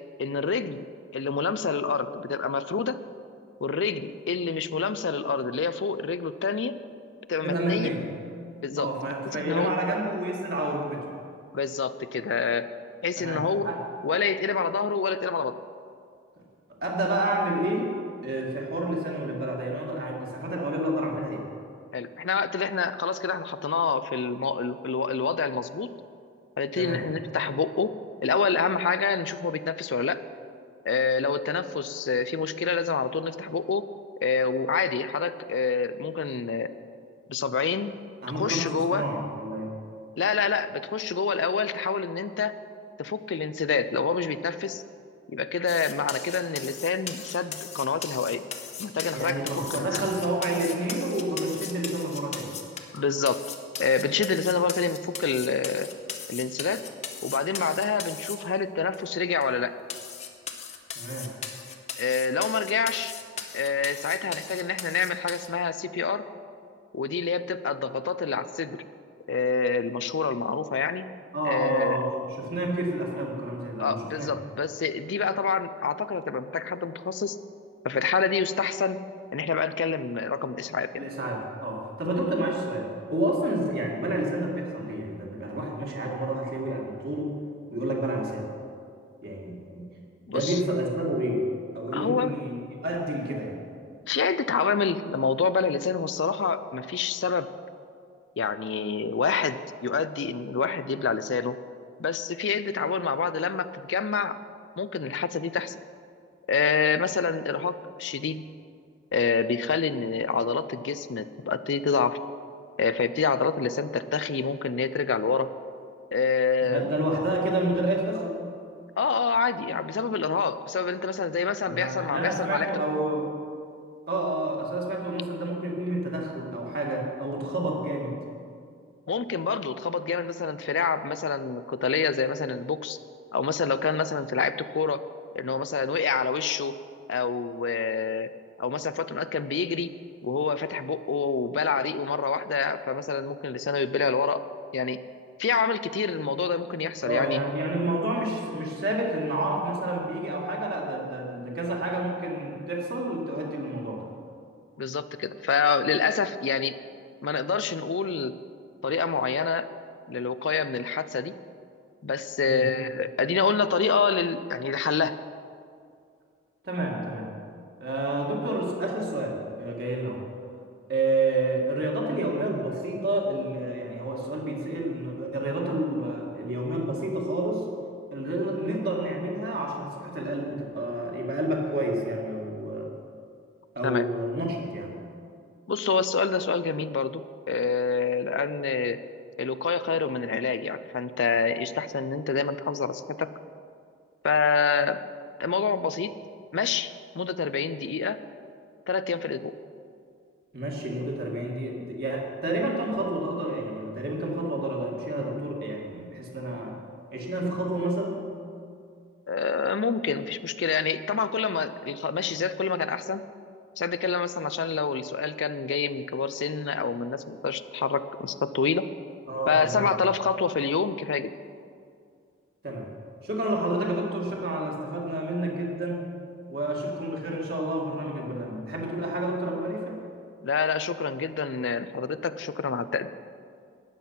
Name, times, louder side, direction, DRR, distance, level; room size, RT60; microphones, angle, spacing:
voice 1, 0.2-0.8 1.1-3.0 3.6-6.8 7.3-7.9 8.6-8.9 9.3-9.8 11.5-12.7 13.0-13.7 14.0-15.6 21.9-25.9 26.6-27.9 28.2-30.2 30.8-33.9 34.2-36.7 37.3-37.9 38.3-39.1 40.2-42.5 43.0-44.8 45.3-48.4 48.8-49.4 49.7-49.9 52.9-53.4 53.8-55.9 56.3-56.8 57.2-59.7 62.0-63.1 63.5-66.2 66.9-68.8 69.3-71.0 71.5-72.0 73.8-77.4 77.8-79.0 79.3-81.1 90.3-90.6 91.9-92.4 94.1-97.5 98.4-101.6 102.0-104.4 104.8-105.8 106.5-108.4 109.1-112.2 112.8-115.5 116.1-116.9 119.0-122.7 129.1-133.0 133.3-135.0 135.3-136.8 137.1-138.3 138.6-139.9 140.2-144.4 144.7-145.0 145.4-147.4 154.8-156.7 157.2-158.3 158.8-159.7 160.1-161.3 162.0-165.2 183.8-184.0 185.7-189.0 189.4-193.3 194.2-195.0 195.4-196.1 196.5-198.2 198.9-199.5 209.3-213.2 213.8-218.9 219.5-221.3 230.4-233.1, left 5 dB, 85° left, 14 dB, 0.5 m, -27 dB
voice 2, 7.4-8.0 8.8-11.1 13.2-13.8 16.8-17.9 18.2-21.5 26.7-27.0 38.2-39.7 49.1-52.5 61.0-61.3 71.3-72.1 72.4-74.3 81.0-87.3 87.7-88.5 89.2-89.9 90.3-91.4 91.7-93.6 116.6-118.3 121.7-123.3 124.1-128.1 147.0-154.1 162.5-162.7 166.6-167.3 167.8-170.2 170.9-177.6 178.1-182.9 183.8-184.9 200.5-206.8 207.1-208.2 219.3-219.9 222.6-222.9 223.2-226.1 226.5-229.9, right 1 dB, 55° right, -1 dB, 2.1 m, -29 dB
sound 1, 45.7-53.0 53.3-58.4 58.9-59.0 59.4-59.5 59.9-65.5, left 7 dB, 35° left, 0.8 m, -37 dB
12.5 x 9.4 x 5.8 m, 2.2 s
head